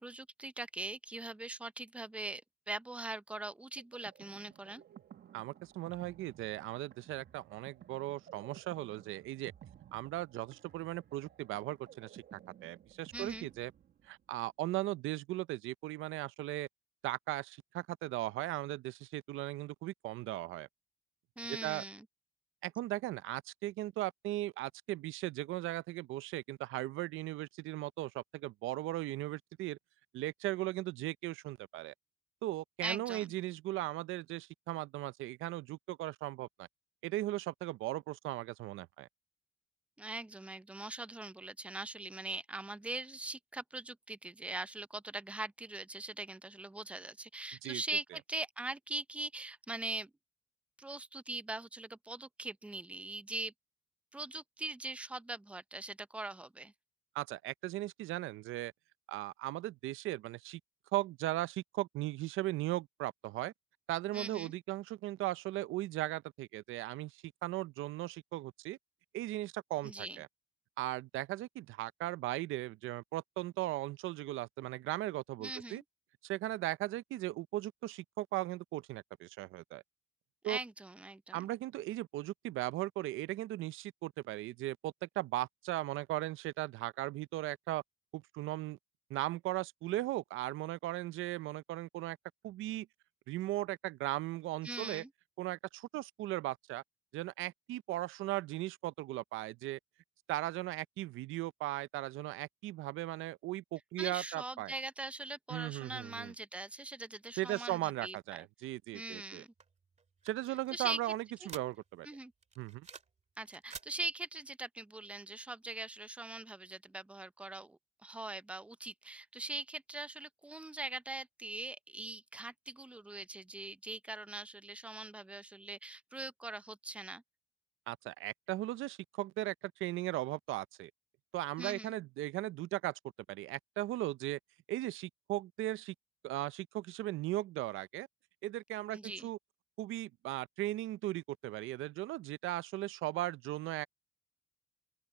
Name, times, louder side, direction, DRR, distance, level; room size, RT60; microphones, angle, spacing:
voice 1, 0.0-2.4 2.7-4.8 13.1-13.5 21.4-22.1 32.8-33.3 40.0-50.1 50.8-53.5 54.1-56.7 64.1-64.5 69.8-70.2 75.4-75.8 80.4-81.5 94.6-95.1 104.0-108.2 108.9-109.5 110.7-111.0 112.0-112.3 113.4-127.2 131.6-131.9 138.9-139.3, right 2 dB, 5° right, 0.6 m, -42 dB
sound 1, 3.8-14.3, right 10 dB, 55° right, 1.2 m, -57 dB
voice 2, 5.3-9.5 9.9-13.7 14.0-16.7 17.0-20.7 21.6-21.8 22.6-29.8 30.1-31.9 32.4-36.7 37.0-39.1 47.6-47.8 57.1-58.7 59.1-60.6 60.9-63.5 63.9-68.8 69.1-70.3 70.8-75.8 76.2-79.8 80.4-80.6 81.3-87.8 88.1-88.8 89.1-92.2 92.4-92.9 93.3-95.0 95.4-96.8 97.1-99.8 100.3-104.7 105.5-106.3 107.4-109.4 110.2-112.1 112.6-112.9 127.9-130.9 131.3-132.9 133.3-134.4 134.7-135.9 136.2-138.1 138.4-139.4 139.8-143.9, right 16 dB, 85° right, 0.6 m, -38 dB
sound 2, 109.6-112.1 112.4-113.2 113.5-113.9, right 5 dB, 35° right, 2.0 m, -50 dB
open air
cardioid pair, 90°, 20 cm